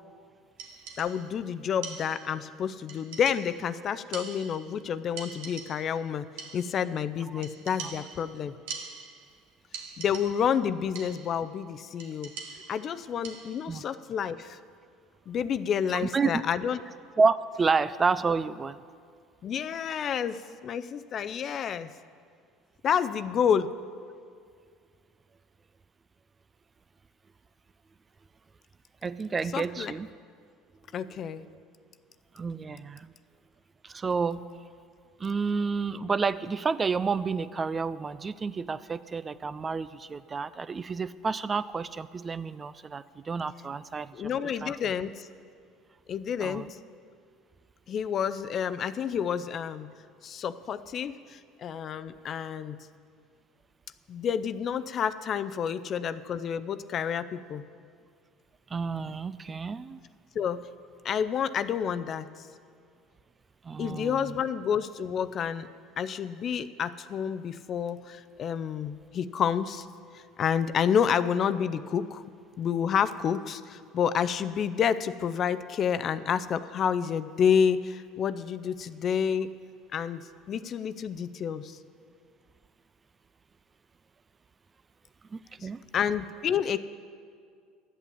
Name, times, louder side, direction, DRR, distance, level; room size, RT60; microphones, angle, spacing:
sound 1, 0.6-1.4 1.8-2.5 2.9-3.7 4.1-4.9 5.2-6.0 6.4-6.9 7.4-9.4 9.7-10.6 10.9-11.4 12.0-13.8, right 6 dB, 80° right, 1.3 m, -43 dB
voice 1, 1.0-6.2 6.5-8.5 10.0-12.3 12.7-14.6 15.3-16.8 19.4-21.9 22.8-23.7 29.5-29.9 30.9-31.4 44.1-45.3 46.1-46.8 47.9-49.9 50.2-52.8 54.1-57.6 60.4-60.7 61.0-62.3 63.8-65.7 66.0-69.9 70.4-72.2 72.6-79.5 79.9-81.8 85.6-85.7 85.9-86.8, left 7 dB, 45° left, 13 dB, 0.5 m, -29 dB
voice 2, 16.0-16.4 17.2-18.8 29.0-30.1 32.3-33.1 33.8-34.5 35.2-44.7 46.4-46.7 58.7-60.0 63.6-64.4 85.3-85.8, right 4 dB, 25° right, 15 dB, 0.3 m, -30 dB
12.0 x 8.3 x 8.5 m, 2.2 s
supercardioid pair, 105°, 0 cm